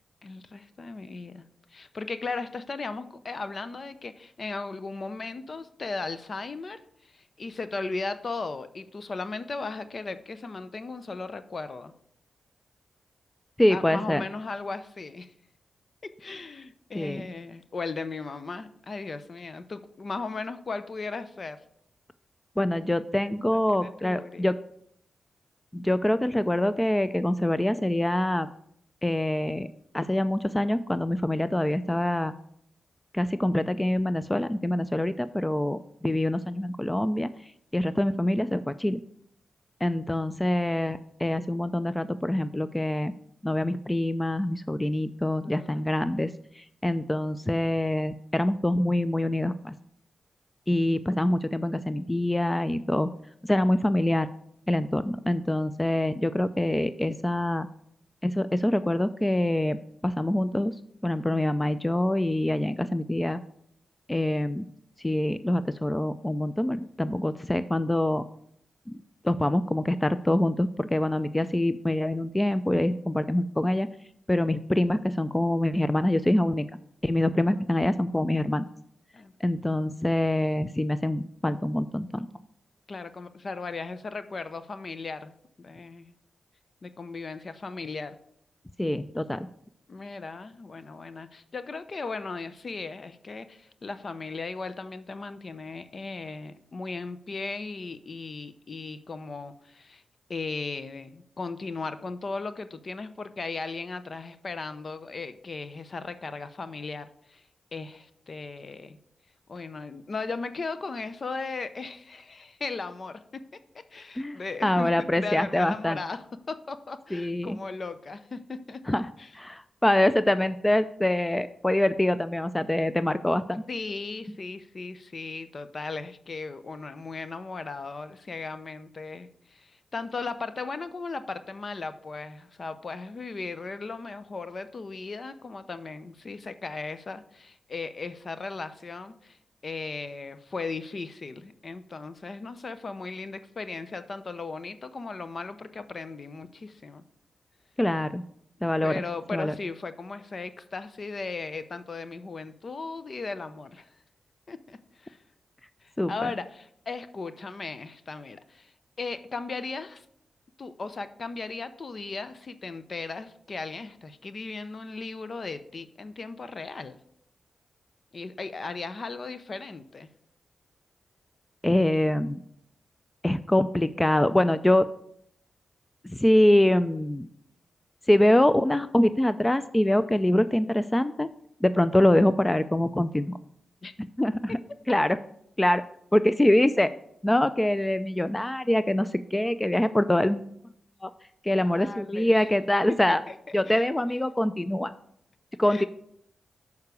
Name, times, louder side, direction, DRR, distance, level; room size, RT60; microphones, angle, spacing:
voice 1, 0.2-11.9 13.7-15.3 16.0-21.6 23.5-24.5 45.4-46.2 77.5-77.7 79.1-79.3 82.9-85.3 85.6-86.1 86.8-88.2 89.9-100.0 100.3-107.4 107.7-109.0 109.5-113.4 113.7-118.8 119.2-119.3 123.7-139.4 139.6-147.0 148.8-153.9 154.5-155.2 155.8-158.7 159.0-160.1 160.6-167.0 168.1-170.1 183.8-183.9 191.6-192.5 192.9-193.0 193.3-193.9 195.7-195.9, left 4 dB, 55° left, 12 dB, 0.6 m, -37 dB
voice 2, 13.6-14.2 16.9-17.3 22.6-24.6 25.7-28.5 29.0-29.7 29.9-32.3 33.1-37.3 37.7-39.0 39.8-43.1 43.4-49.7 50.7-53.1 53.4-54.3 54.7-57.7 58.2-59.8 60.0-60.8 61.0-63.4 64.1-64.7 65.0-68.2 68.9-69.0 69.2-73.9 74.3-76.7 77.0-78.6 79.4-82.3 88.8-89.5 114.2-116.0 117.1-117.6 118.9-119.1 119.3-123.6 147.8-148.2 148.6-149.0 149.3-149.5 156.0-156.3 171.6-172.4 173.2-174.8 176.1-177.3 178.1-181.3 181.6-183.3 184.2-184.6 184.9-185.2 185.6-185.8 186.1-186.9 187.2-190.4 191.0-191.1 191.4-193.2 193.5-194.9 195.6-195.9, left 1 dB, 15° left, 13 dB, 0.4 m, -25 dB
6.7 x 4.8 x 6.8 m, 0.70 s
cardioid pair, 50°, 0 cm